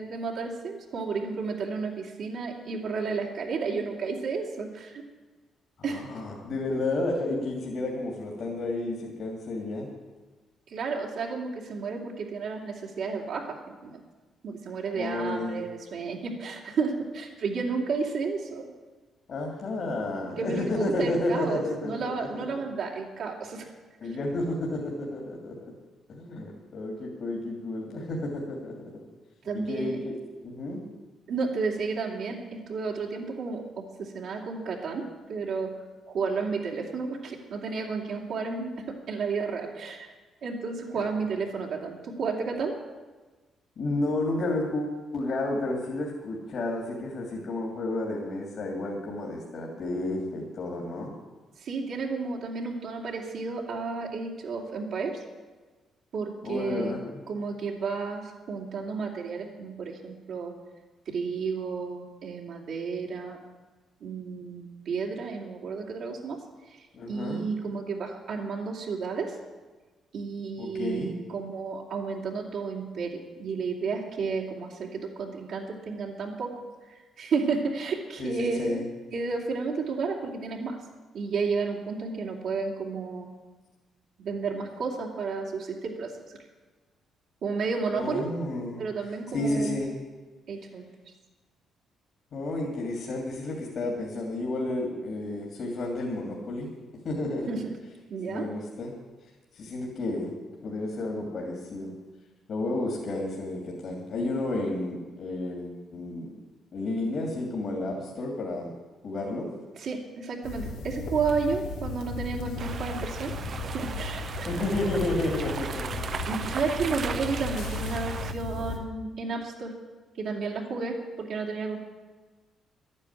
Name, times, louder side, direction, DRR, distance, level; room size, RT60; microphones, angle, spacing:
voice 1, 0.0-5.0 5.8-6.0 10.7-14.0 14.4-18.7 20.4-23.6 29.4-30.0 31.3-35.0 35.3-35.7 36.1-40.1 40.4-42.7 51.6-55.2 56.1-56.9 57.3-60.5 61.1-63.4 64.0-66.4 67.1-69.4 70.1-76.5 77.2-80.8 81.1-83.3 84.2-86.4 87.4-88.2 88.8-89.8 90.5-90.8 97.5-97.7 98.1-98.5 109.7-113.3 113.7-114.5 116.3-119.7 120.2-121.8, right 4 dB, 70° right, -2 dB, 2.7 m, -32 dB
voice 2, 5.8-9.9 14.9-15.6 19.3-22.6 24.0-25.7 26.1-28.9 29.5-30.1 30.4-30.8 40.9-41.0 43.8-51.1 56.4-57.2 66.9-67.4 70.6-71.1 78.2-78.8 88.0-88.8 89.3-89.9 92.3-96.7 97.0-97.5 98.3-98.9 99.5-100.3 100.6-101.9 102.5-106.3 106.7-108.7 109.0-109.5 114.4-116.2, left 2 dB, 60° left, -1 dB, 3.0 m, -31 dB
sound 1, 110.4-118.8, left 3 dB, 90° left, 1.8 m, -35 dB
sound 2, 112.6-118.3, right 6 dB, 55° right, 0.7 m, -37 dB
11.5 x 9.7 x 9.8 m, 1.3 s
cardioid pair, 90°, 0 cm